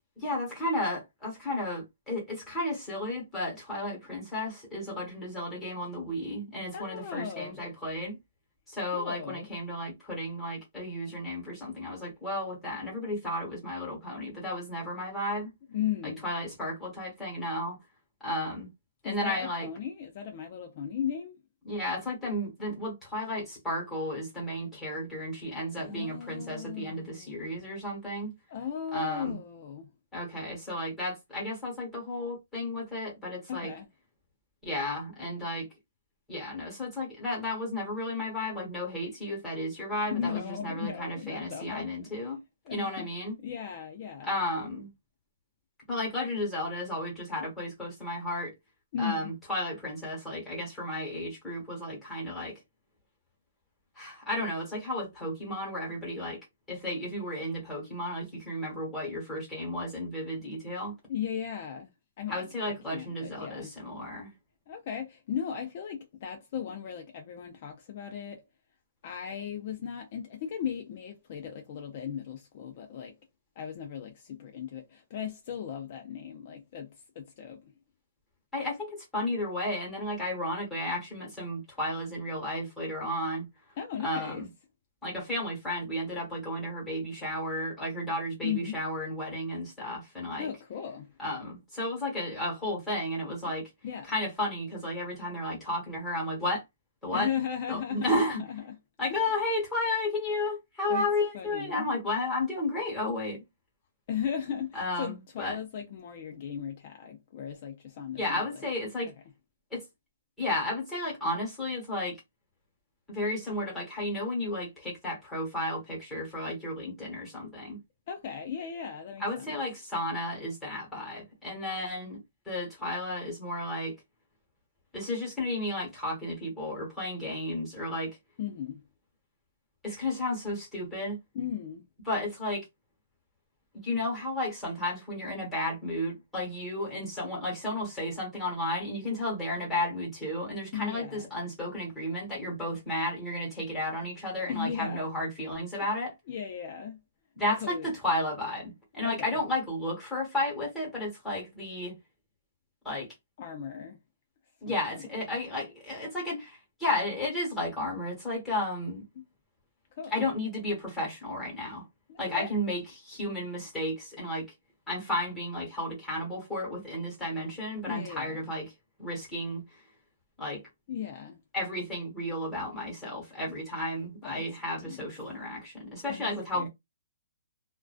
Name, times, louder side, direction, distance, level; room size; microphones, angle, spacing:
voice 1, 0.2-8.2 8.7-15.5 16.0-17.8 18.2-18.7 19.0-19.7 21.6-28.3 28.9-29.4 30.1-33.7 34.6-35.7 36.3-42.4 42.7-43.4 44.2-44.9 45.9-48.5 49.0-52.6 54.0-56.4 56.7-60.9 62.3-64.3 78.5-83.5 84.0-84.5 85.0-90.5 91.2-93.7 94.1-96.6 97.0-97.3 97.7-98.4 99.0-103.4 104.7-105.6 108.2-109.1 109.7-109.9 110.4-112.2 113.1-117.8 119.2-122.2 122.4-124.0 124.9-128.2 129.8-131.2 132.1-132.7 133.8-146.1 147.3-151.9 152.8-153.1 154.6-159.0 160.1-161.8 162.2-164.5 164.9-168.7 169.0-169.8 170.4-170.6 171.5-176.7, left 1 dB, 5° left, 1.2 m, -33 dB
voice 2, 6.7-7.6 8.9-9.5 15.7-16.2 19.0-21.4 25.8-27.6 28.5-29.9 33.5-33.9 40.1-41.9 42.7-43.1 43.4-44.3 48.9-49.3 61.1-61.9 62.2-62.5 62.9-63.7 64.7-68.4 69.0-73.2 73.6-77.6 83.8-84.4 88.4-88.8 90.4-91.1 93.8-94.1 97.1-98.8 99.1-99.2 100.9-101.1 101.3-101.9 104.1-108.5 118.1-119.6 128.4-128.8 131.3-131.9 140.7-141.3 144.5-145.1 146.3-147.0 147.4-147.9 149.0-149.3 153.4-154.0 154.6-155.1 159.9-160.1 162.1-162.5 167.9-168.5 170.9-171.4 173.5-173.6 174.0-174.5 174.8-175.1 176.1-176.7, left 8 dB, 40° left, 0.4 m, -36 dB
2.4 x 2.2 x 2.3 m
hypercardioid pair, 165°, 0 cm